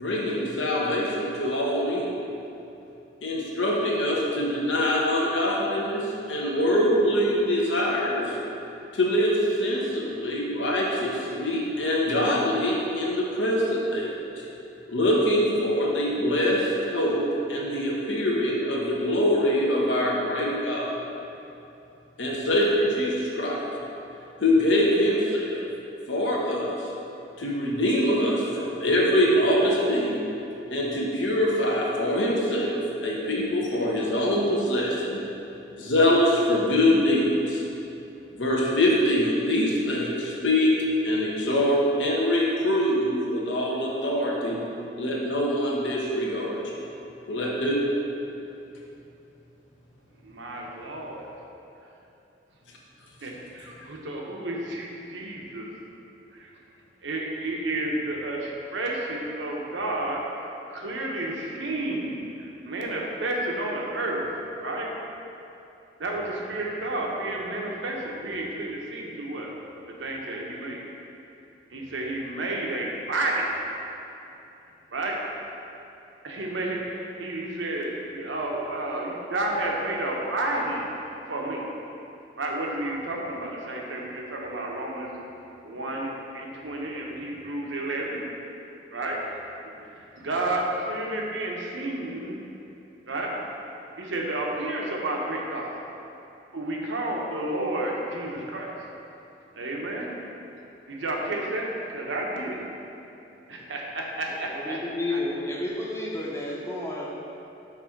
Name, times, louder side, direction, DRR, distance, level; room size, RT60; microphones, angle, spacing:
voice 1, 0.0-2.1 3.2-8.3 8.9-14.1 14.9-17.2 17.5-20.9 22.2-23.6 24.4-25.6 26.1-26.7 27.4-30.2 30.7-35.2 35.7-37.6 38.4-40.7 41.0-44.6 44.9-46.8 47.3-47.8, left 1 dB, 90° left, -3 dB, 1.0 m, -24 dB
voice 2, 50.2-51.3 53.2-55.7 56.3-56.5 57.0-64.3 64.6-64.9 66.0-69.5 70.0-70.8 71.7-73.5 74.9-75.3 76.2-80.9 81.3-81.7 82.4-88.2 88.9-89.2 89.8-92.4 93.1-93.4 94.0-95.8 96.5-98.9 99.5-100.1 100.9-102.6 103.5-104.8 105.1-105.2, right 1 dB, 85° right, -1 dB, 0.8 m, -31 dB
voice 3, 104.3-107.1, left 2 dB, 15° left, -3 dB, 0.6 m, -31 dB
5.9 x 3.7 x 4.5 m, 2.8 s
head